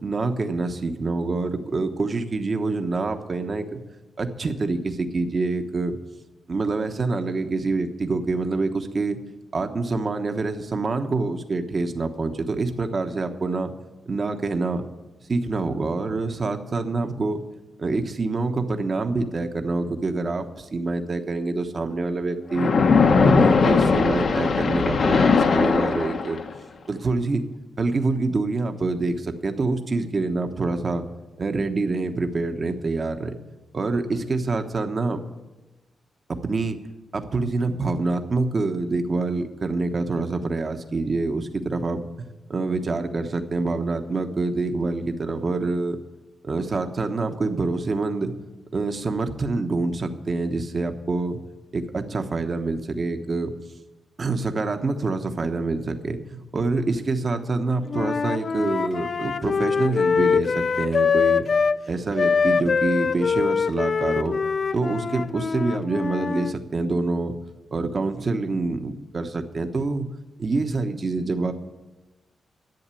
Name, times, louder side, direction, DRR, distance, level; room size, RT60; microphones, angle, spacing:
voice 1, 0.0-3.8 4.2-6.0 6.5-9.2 9.5-13.7 14.1-14.8 15.3-17.4 17.8-22.7 23.2-26.4 26.9-27.4 27.8-31.1 31.4-33.4 33.7-35.2 36.4-36.8 37.1-42.0 42.5-46.0 46.4-48.3 48.7-51.4 51.7-53.5 54.2-61.4 61.9-64.4 64.7-67.3 67.7-70.1 70.4-71.5, right 3 dB, 45° right, 7 dB, 1.1 m, -26 dB
Splash splatter, 22.5-26.6, left 4 dB, 65° left, 1.1 m, -19 dB
Wind instrument woodwind instrument, 57.9-61.8 62.2-66.5, left 5 dB, 50° left, 0.3 m, -23 dB
10.5 x 8.0 x 9.8 m, 1.1 s
cardioid pair, 85°, 0 cm